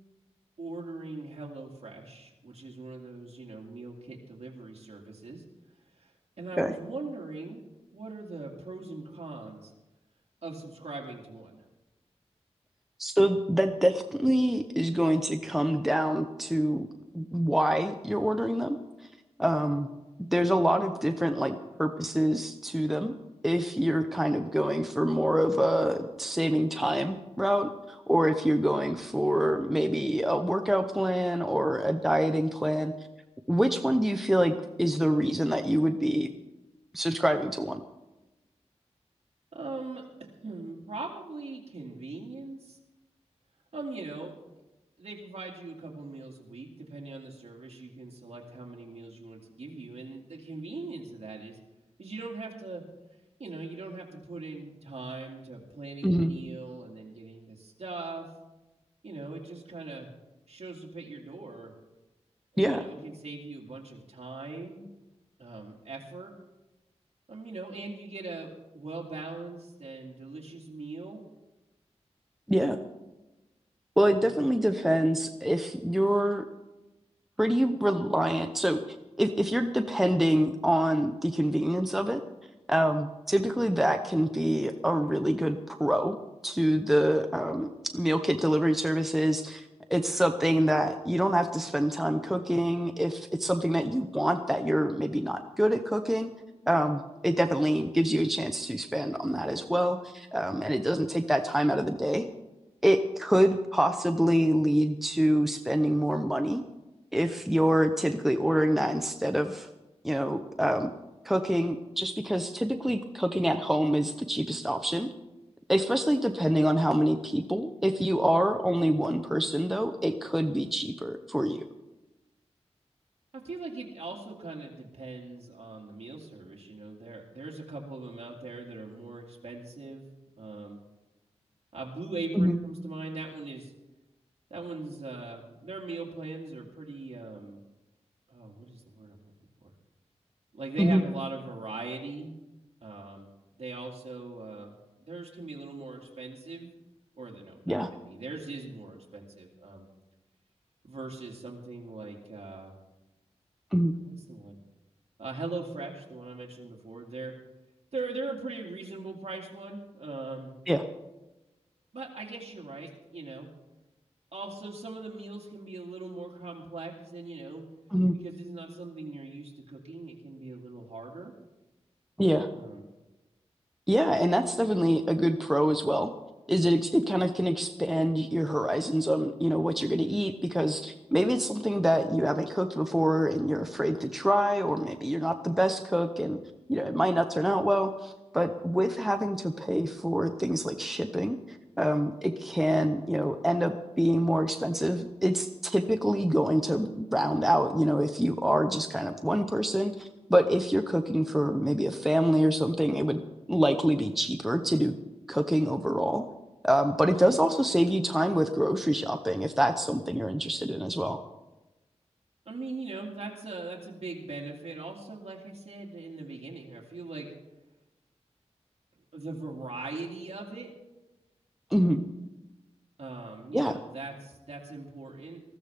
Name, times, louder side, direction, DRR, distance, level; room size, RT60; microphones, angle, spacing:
voice 1, 0.6-5.4 5.9-7.6 7.9-9.7 10.4-11.6 39.5-42.8 43.7-44.4 45.0-51.6 52.0-52.8 53.4-58.3 59.0-60.1 60.5-61.7 62.5-64.9 65.4-66.3 67.3-71.2 74.0-74.5 116.1-116.3 123.3-130.1 130.4-130.8 131.7-133.7 134.5-137.6 138.3-139.3 139.6-139.7 140.5-142.3 142.8-143.3 143.6-144.8 145.1-146.7 147.2-149.9 150.9-152.7 154.0-154.6 155.2-157.3 157.9-160.5 161.9-163.5 164.3-167.6 168.2-171.3 172.5-172.8 212.5-217.3 219.1-220.7 223.0-225.4, right 3 dB, 65° right, -2 dB, 2.3 m, -41 dB
voice 2, 13.0-16.9 17.1-18.8 19.4-19.9 20.2-23.2 23.4-32.9 33.5-36.3 36.9-37.8 56.0-56.3 62.6-62.8 72.5-72.8 74.0-76.4 77.4-78.8 79.2-82.2 82.7-86.2 86.4-89.6 89.9-96.3 96.7-102.3 102.8-106.6 107.1-109.7 110.0-110.9 111.2-115.1 115.7-121.6 132.3-132.6 140.8-141.0 147.7-147.9 153.7-153.9 160.7-160.8 167.9-168.2 172.2-172.5 173.9-176.1 176.5-186.4 186.7-203.2 203.5-204.9 205.3-206.3 206.6-211.2 221.7-222.0 223.5-223.8, equal, ahead, 6 dB, 0.7 m, -26 dB
20.0 x 14.5 x 3.4 m, 1.0 s
wide cardioid pair, 105°, 12 cm